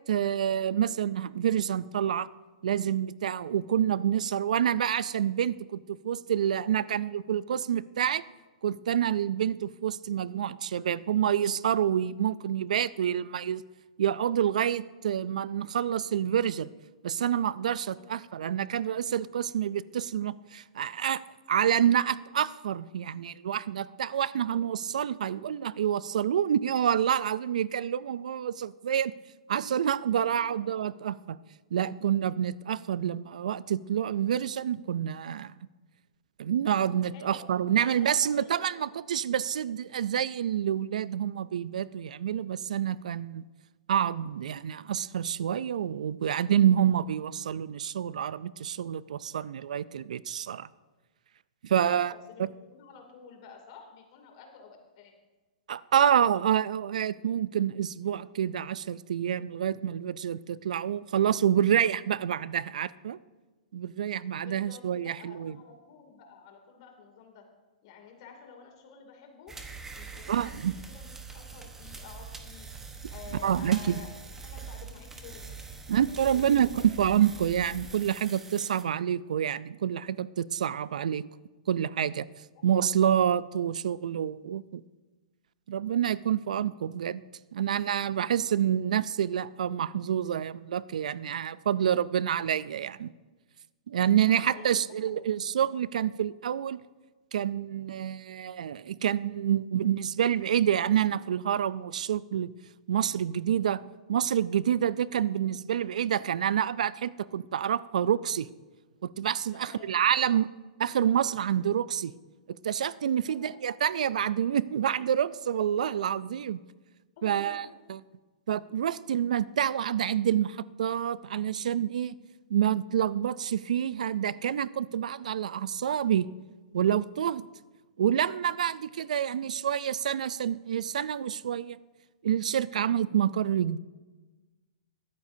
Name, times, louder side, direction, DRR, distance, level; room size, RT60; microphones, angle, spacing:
voice 1, 0.1-2.3 2.6-8.2 8.6-13.6 14.0-16.7 17.0-21.2 21.5-29.1 29.5-31.4 31.7-35.5 36.4-43.4 43.9-50.7 51.6-52.1 55.7-63.2 63.7-65.6 70.3-70.7 73.4-74.0 75.9-81.3 81.7-82.3 82.6-84.8 85.7-87.2 87.5-93.1 93.9-96.8 97.3-102.5 102.9-103.8 104.1-108.5 109.0-110.5 110.8-112.1 112.5-116.6 117.2-118.0 118.5-122.1 122.5-126.3 126.7-127.5 128.0-131.8 132.2-133.8, right 9 dB, 75° right, 19 dB, 0.4 m, -28 dB
voice 2, 30.2-30.6 37.1-38.8 51.8-52.0 52.3-55.1 64.4-67.4 67.8-69.5 69.9-72.7 73.1-74.1 74.4-75.6 76.0-77.0 82.5-83.0 94.2-95.8 109.5-110.2 113.2-113.6 117.2-117.6, left 5 dB, 55° left, 3 dB, 2.6 m, -50 dB
firework mixdown, 69.5-78.8, right 5 dB, 10° right, 1.1 m, -43 dB
23.0 x 8.5 x 2.7 m, 1.2 s
hypercardioid pair, 130°, 4 cm